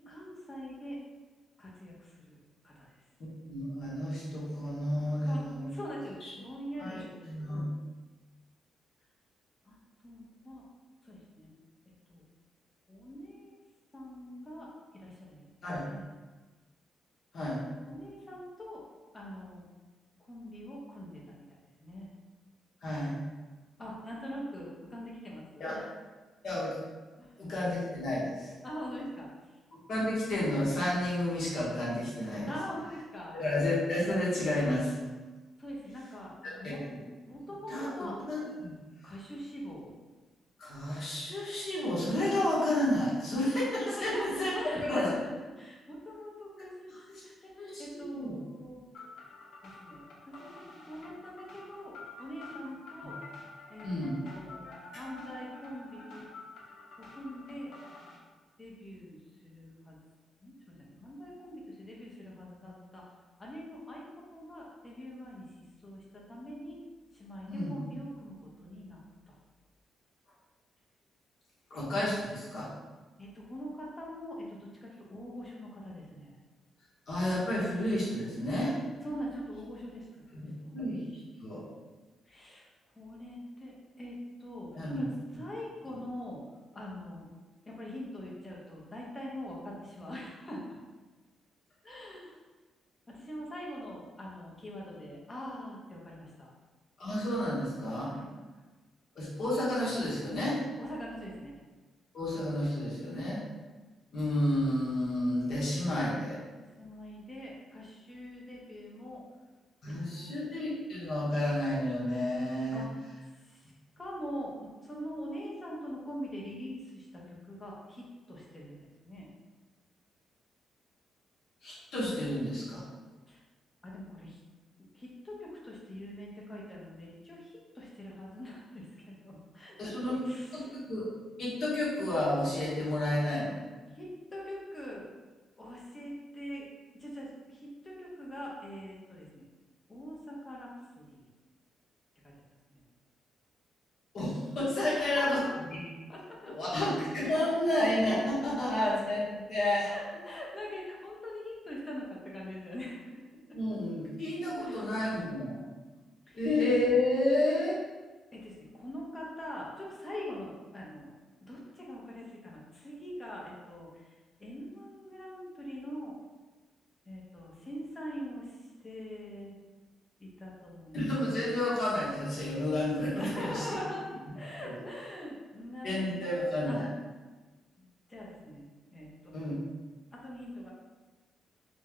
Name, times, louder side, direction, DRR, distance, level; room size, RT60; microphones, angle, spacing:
voice 1, 0.1-1.0 1.6-2.4 2.6-3.0 5.2-7.1 9.6-9.8 10.0-10.6 11.0-11.5 12.1-12.2 12.9-13.6 13.9-15.5 15.9-16.0 17.9-18.8 19.1-19.6 20.2-22.1 23.8-25.9 27.2-27.3 28.6-29.3 29.9-30.0 32.5-33.4 35.6-36.8 37.3-38.2 39.0-39.9 44.0-48.8 49.6-53.2 53.7-54.7 54.9-56.3 57.0-57.7 58.6-60.0 60.4-63.1 63.4-65.5 65.8-66.8 67.1-69.0 69.3-69.4 73.2-76.4 79.0-80.8 82.3-82.7 83.0-86.4 86.7-87.3 87.7-90.8 91.8-92.4 93.1-96.5 98.0-98.3 100.8-101.6 106.8-109.2 109.9-110.5 112.7-113.0 113.3-119.3 123.3-123.4 123.8-124.4 124.9-130.8 133.9-135.1 135.6-136.7 136.9-139.5 139.9-140.7 141.0-141.3 142.2-142.3 142.7-142.8 144.8-145.6 146.1-146.7 148.6-148.9 149.8-153.2 153.5-153.6 154.6-154.9 156.3-156.4 158.3-161.1 161.4-166.1 167.1-169.6 170.2-171.0 173.2-174.1 174.3-176.1 176.7-176.8 178.1-179.6 180.1-180.7, equal, 20° left, -4 dB, 0.9 m, -43 dB
voice 2, 3.2-5.6 6.2-6.3 6.8-7.7 15.6-15.8 17.3-17.6 22.8-23.1 25.6-25.8 26.4-26.7 27.4-28.5 29.9-32.5 33.3-35.0 36.6-37.0 37.7-37.9 38.3-38.8 40.6-44.5 44.9-45.1 46.9-47.0 47.6-48.4 53.0-53.1 53.8-54.2 67.5-67.7 71.7-72.7 77.1-78.8 80.3-80.5 80.7-81.0 81.4-81.6 84.7-85.0 97.0-98.1 99.1-100.6 102.1-103.4 104.1-106.4 109.8-112.8 121.6-122.8 129.8-130.2 130.5-131.0 131.4-133.6 144.1-145.4 145.7-145.8 146.4-149.2 149.5-149.9 153.5-155.6 156.3-157.8 170.9-173.8 174.6-174.7 175.8-176.9 179.3-179.6, left 1 dB, 60° left, -7 dB, 1.4 m, -31 dB
sound 1, 48.9-58.2, left 3 dB, 80° left, 0.8 m, -49 dB
4.3 x 2.3 x 3.1 m, 1.3 s
cardioid pair, 125°, 0 cm